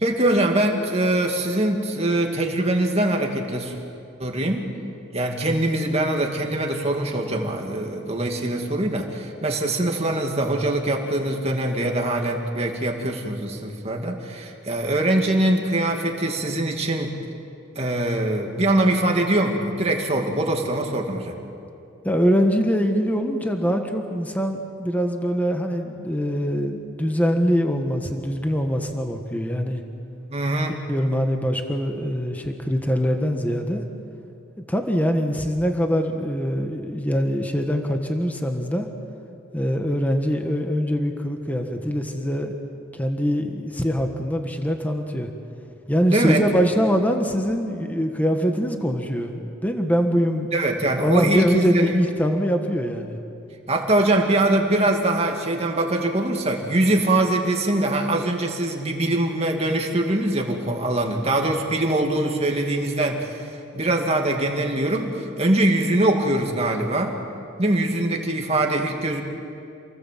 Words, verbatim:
Peki hocam ben e, sizin e, tecrübenizden hareketle sorayım. Yani kendimizi bana da kendime de sormuş olacağım e, dolayısıyla soruyu da. Mesela sınıflarınızda hocalık yaptığınız dönemde ya da halen belki yapıyorsunuz o sınıflarda. Yani öğrencinin kıyafeti sizin için e, bir anlam ifade ediyor mu? Direkt sordum. Bodoslama sordum hocam. Ya öğrenciyle ilgili olunca daha çok insan biraz böyle hani e, düzenli olması, düzgün olmasına bakıyor. Yani Hı hı. diyorum hani başka e, şey kriterlerden ziyade. E, tabii yani siz ne kadar e, yani şeyden kaçınırsanız da e, öğrenci ö- önce bir kılık kıyafetiyle size kendisi hakkında bir şeyler tanıtıyor. Yani söze Evet. başlamadan sizin e, kıyafetiniz konuşuyor. Değil mi? Ben buyum. Evet yani o Bana diye ilk önce bir izlenim. ilk tanımı yapıyor yani. Hatta hocam bir anda biraz daha şeyden bakacak olursak yüz ifade edilsin de hani az önce siz bir bilime dönüştürdünüz ya bu konu- alanı. Daha doğrusu bilim olduğunu söylediğinizden biraz daha da genelliyorum. Önce yüzünü okuyoruz galiba. Değil mi? Yüzündeki ifade ilk göz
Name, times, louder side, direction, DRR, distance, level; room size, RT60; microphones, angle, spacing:
voice 1, 0.0-3.8 4.2-4.6 5.1-17.1 17.8-21.3 30.3-30.7 46.1-46.4 50.5-52.0 53.7-67.1 67.6-69.2, right 1 dB, 30° right, 1 dB, 2.4 m, -23 dB
voice 2, 22.0-29.8 30.9-33.8 34.7-38.9 39.5-42.5 42.9-45.3 45.9-50.5 51.0-53.2, equal, 10° left, 4 dB, 1.4 m, -23 dB
28.0 x 19.0 x 7.6 m, 2.6 s
head